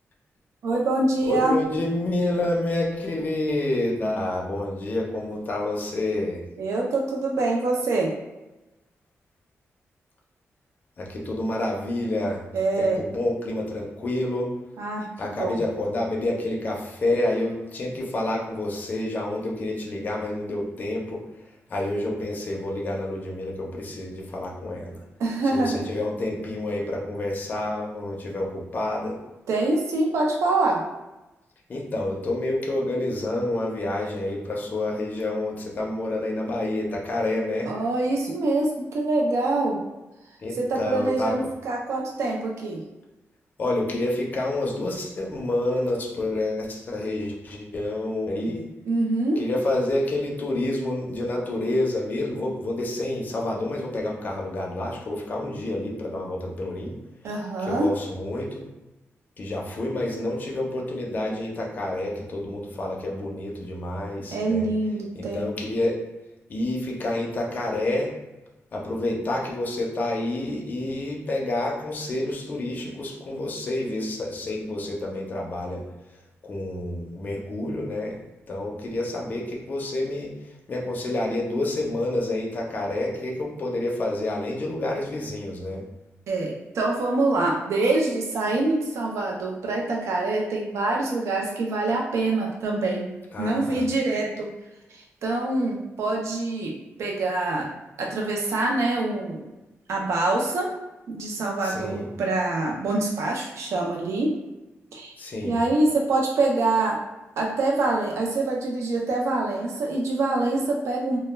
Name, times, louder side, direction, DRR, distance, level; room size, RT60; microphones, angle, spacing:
voice 1, 0.6-1.6 6.6-8.1 12.5-13.0 14.8-15.6 25.2-25.8 29.5-30.8 37.7-39.8 40.6-42.8 48.9-49.4 57.2-57.9 64.3-65.5 86.3-93.1 93.4-94.5 94.9-96.7 97.0-97.7 98.0-99.4 99.9-100.7 101.1-104.3 104.9-105.1 105.4-107.0 107.4-111.2, right 2 dB, 70° right, -1 dB, 0.4 m, -25 dB
voice 2, 1.3-6.4 11.0-12.4 12.8-14.5 15.2-21.2 21.7-25.0 25.5-29.2 31.7-37.7 40.4-41.5 43.6-48.7 49.4-57.0 57.6-58.7 59.4-64.7 65.2-66.0 66.5-68.1 68.7-75.8 76.4-78.2 78.5-80.3 80.7-85.8 93.3-93.8 101.6-102.1 105.2-105.6, left 1 dB, 35° left, -1 dB, 0.4 m, -28 dB
2.2 x 2.1 x 3.0 m, 1.0 s
wide cardioid pair, 170°, 5 cm